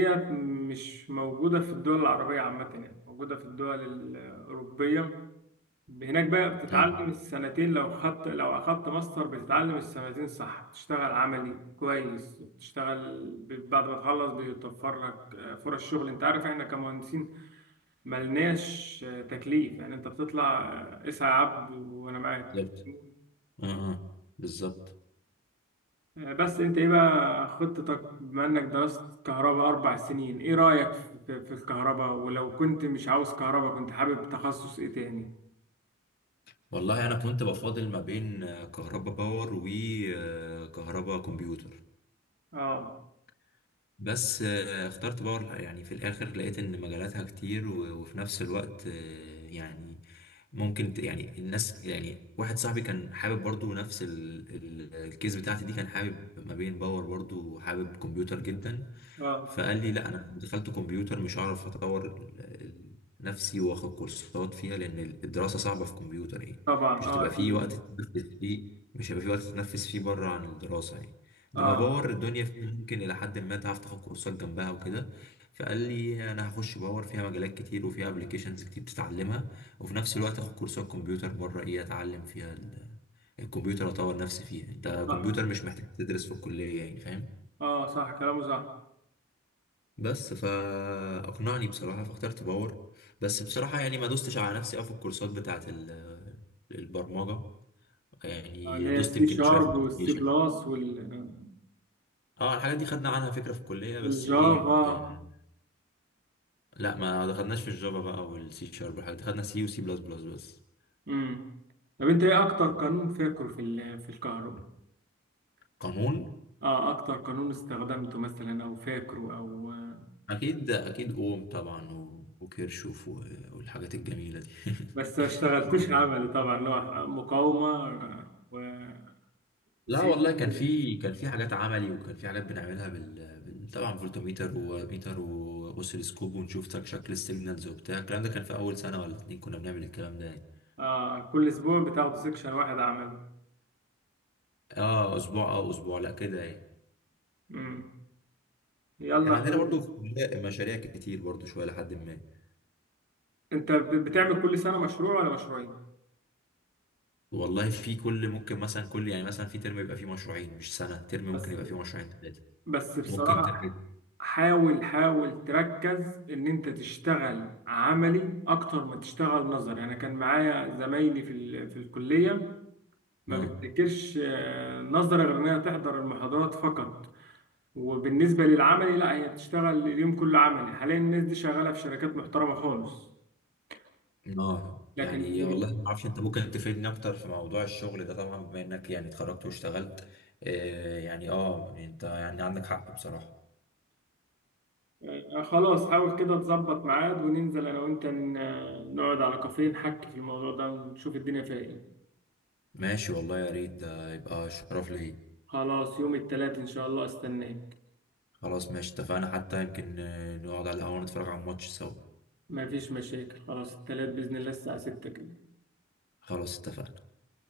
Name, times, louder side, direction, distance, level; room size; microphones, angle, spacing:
voice 1, 0.0-5.1 5.9-17.3 18.0-22.5 22.9-23.0 26.2-29.0 29.2-30.9 31.3-35.3 42.5-42.9 59.2-59.5 66.7-67.6 71.6-71.9 85.1-85.2 87.6-88.7 98.6-101.5 104.0-105.0 111.1-111.4 112.0-114.6 116.6-120.0 125.0-128.9 130.0-130.1 130.5-130.6 140.8-143.2 147.5-147.9 149.0-149.8 153.5-155.7 161.3-161.7 162.7-163.6 164.2-172.4 173.3-176.9 177.2-177.3 177.8-182.9 185.0-185.6 195.0-201.8 205.5-207.6 212.5-215.3, right 1 dB, 55° right, 3.6 m, -28 dB
voice 2, 23.6-24.0 24.4-24.8 36.7-41.8 44.0-62.9 63.2-66.6 67.0-68.7 68.9-71.1 71.5-82.9 83.4-87.3 90.0-96.4 96.7-97.4 98.2-99.6 100.0-100.2 102.4-105.2 106.8-110.5 115.8-116.3 120.3-124.9 125.2-125.4 125.7-125.8 129.9-140.4 144.7-146.6 149.2-152.2 157.3-162.4 163.0-163.7 173.3-173.6 184.3-193.3 202.7-205.2 208.4-212.0 216.2-217.0, left 2 dB, 50° left, 2.3 m, -34 dB
29.5 x 27.0 x 5.7 m
head